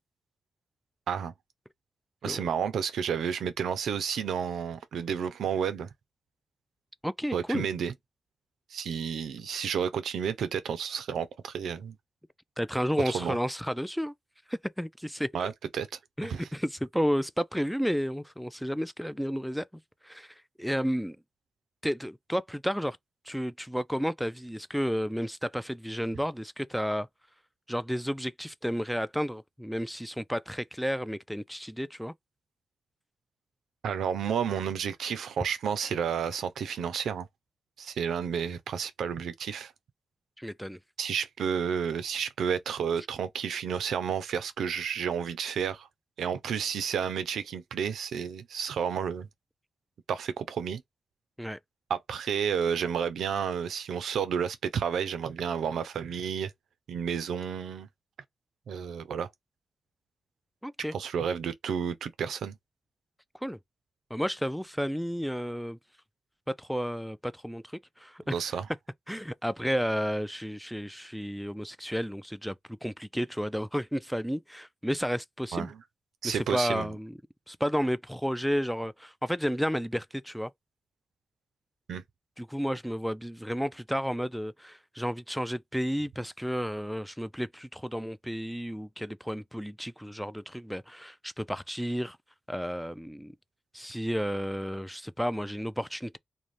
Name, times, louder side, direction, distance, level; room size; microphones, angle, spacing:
voice 1, 2.2-5.9 7.3-7.9 8.7-12.0 13.1-13.4 15.3-15.9 16.3-16.5 33.8-37.3 37.8-39.7 41.0-45.9 46.2-49.3 50.1-50.8 51.9-56.5 56.9-57.9 58.7-59.3 60.9-62.6 68.3-68.7 75.5-75.8 76.2-76.9 81.9-82.0, right 7 dB, 85° right, 0.4 m, -31 dB
voice 2, 7.0-7.7 12.6-14.1 14.5-15.5 16.2-19.7 20.0-21.2 21.8-23.0 23.3-27.1 27.7-32.1 40.4-40.8 51.4-51.6 60.6-60.9 63.4-63.6 64.1-65.8 66.6-68.5 69.1-72.6 72.8-75.7 76.2-77.2 77.5-80.5 82.4-92.2 92.5-93.3 93.7-96.2, equal, ahead, 0.3 m, -32 dB
2.5 x 2.1 x 3.1 m
cardioid pair, 50°, 0 cm